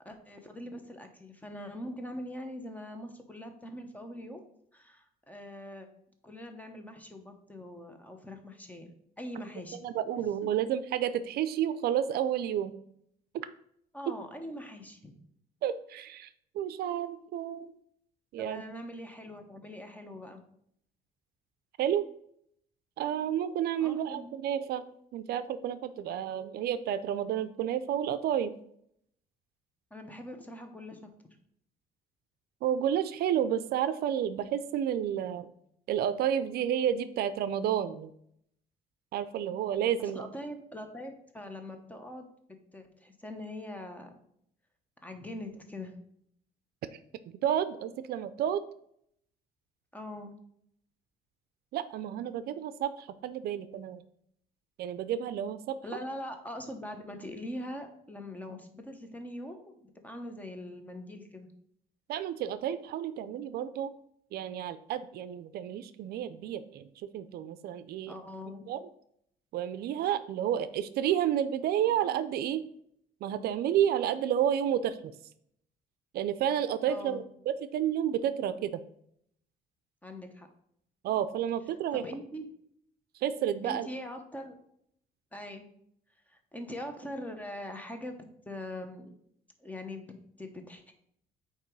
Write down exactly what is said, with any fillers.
آه، فاضل لي بس الاكل، فانا ممكن اعمل يعني زي ما مصر كلها بتعمل في اول يوم. آه، كلنا بنعمل محشي وبط و- او فراخ محشيه، اي ده محاشي. انا بقوله هو لازم حاجة تتحشي وخلاص اول يوم. اه، اي محاشي. مش عارفة طب يعني. هنعمل ايه حلو؟ هتعملي ايه حلو بقى؟ حلو. آه ممكن اعمل اه، بقى حلو. كنافة. انت عارفة الكنافة بتبقى هي بتاعت رمضان، الكنافة والقطايف. انا بحب بصراحه الجلاش اكتر. هو جلاش حلو، بس عارفة ال- بحس ان ال- القطايف دي هي دي بتاعت رمضان. عارفة اللي هو اصل لازم. القطايف القطايف لما بتقعد بت- بتحسها ان هي عجنت كده. بتقعد قصدك لما بتقعد. اه. لا، ما هو انا بجيبها صبحة، خلي بالك انا يعني بجيبها اللي هو لا صبحة. لا لا، اقصد بعد ما تقليها، لما لو ثبتت لتاني يوم بتبقى عامله زي المنديل كده. لا، ما انت القطايف حاولي تعملي برضو يعني على قد، يعني ما تعمليش كمية كبيرة، يعني شوفي انتوا مثلا ايه اه. نفر، واعمليها اللي هو اشتريها من البداية على قد ايه ما هتعملي، على قد اللي هو يوم وتخلص. لان فعلا القطايف لما اه، بتبات لي تاني يوم بتطرى كده. عندك حق. اه، فلما بتطرى هي طب خلاص انتي خسرت بقى. انتي ايه اكتر؟ اي، انتي ايه اكتر آه، حاجه بت آم، يعني بت بتحبي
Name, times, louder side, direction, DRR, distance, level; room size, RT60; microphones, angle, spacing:
voice 1, 0.0-4.4 4.7-5.9 6.2-8.9 9.2-9.9 13.9-15.1 18.4-20.4 23.8-24.3 29.9-31.0 40.0-42.3 42.7-44.1 45.0-45.9 49.9-50.4 55.8-61.5 68.1-68.6 76.9-77.2 80.0-80.5 81.9-82.4 83.6-84.5 85.3-85.7 86.3-89.1 89.6-90.9, left 1 dB, 10° left, 6 dB, 1.0 m, -42 dB
voice 2, 9.8-12.7 15.6-16.3 16.5-17.7 18.3-18.6 21.8-22.1 23.0-24.8 25.1-28.5 32.6-35.5 35.9-38.1 39.1-40.2 47.4-48.6 51.7-54.0 54.8-55.7 62.1-63.9 64.3-66.9 67.1-68.1 68.7-68.8 69.5-72.6 73.2-75.1 76.1-78.8 81.0-82.0 83.2-83.9, right 10 dB, 65° right, 12 dB, 0.4 m, -30 dB
8.6 x 3.0 x 4.6 m, 0.69 s
cardioid pair, 110°, 17 cm